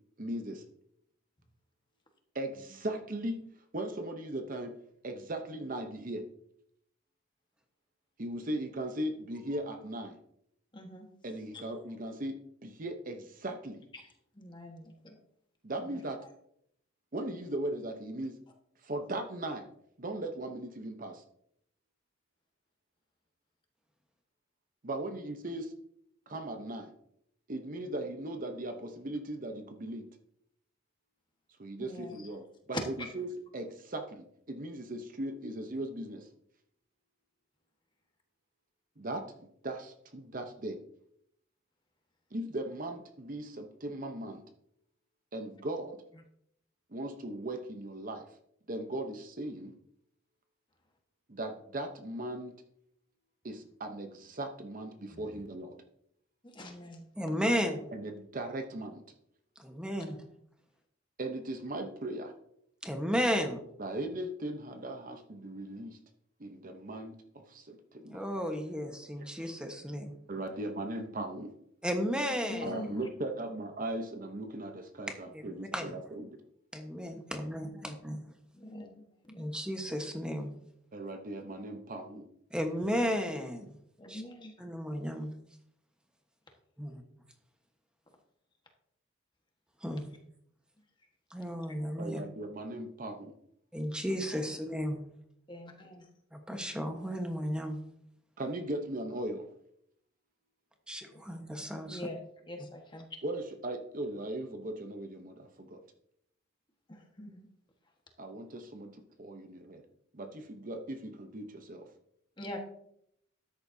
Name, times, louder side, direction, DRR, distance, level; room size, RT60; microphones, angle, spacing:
voice 1, 0.2-0.6 2.3-3.4 3.7-4.7 5.0-6.2 8.2-10.2 11.2-13.8 15.6-16.2 17.1-18.4 18.8-19.7 20.0-21.2 24.8-25.7 26.3-26.9 27.5-30.1 31.6-36.3 39.0-39.3 39.6-40.8 42.3-44.4 45.3-46.0 46.9-48.3 48.7-49.7 51.3-52.5 53.4-55.8 57.9-59.0 61.2-62.3 63.8-66.0 66.4-68.3 70.3-71.5 72.6-76.4 80.9-82.3 92.0-93.3 98.4-99.5 103.2-105.8 108.2-109.8 110.1-111.9, right 1 dB, 45° right, 6 dB, 0.9 m, -38 dB
voice 2, 10.7-11.1 13.9-14.0 14.4-15.1 15.8-16.0 31.8-32.1 55.1-55.3 56.4-57.1 59.9-60.2 70.5-70.6 72.3-73.0 77.6-77.9 78.5-79.5 84.0-84.5 94.3-94.4 95.5-96.0 101.1-101.3 101.9-102.2 102.5-103.1 106.9-107.4 112.4-112.6, left 1 dB, 25° left, 3 dB, 1.5 m, -44 dB
voice 3, 57.2-57.9 59.6-60.2 62.8-63.6 68.1-70.1 71.8-72.7 75.3-76.0 76.7-78.2 79.4-80.5 82.5-83.7 84.1-84.2 84.6-85.3 86.8-87.0 89.8-90.0 91.3-92.2 93.7-95.0 96.3-97.8 100.9-102.1, equal, 5° right, 4 dB, 1.2 m, -34 dB
13.0 x 10.0 x 2.8 m, 0.73 s
head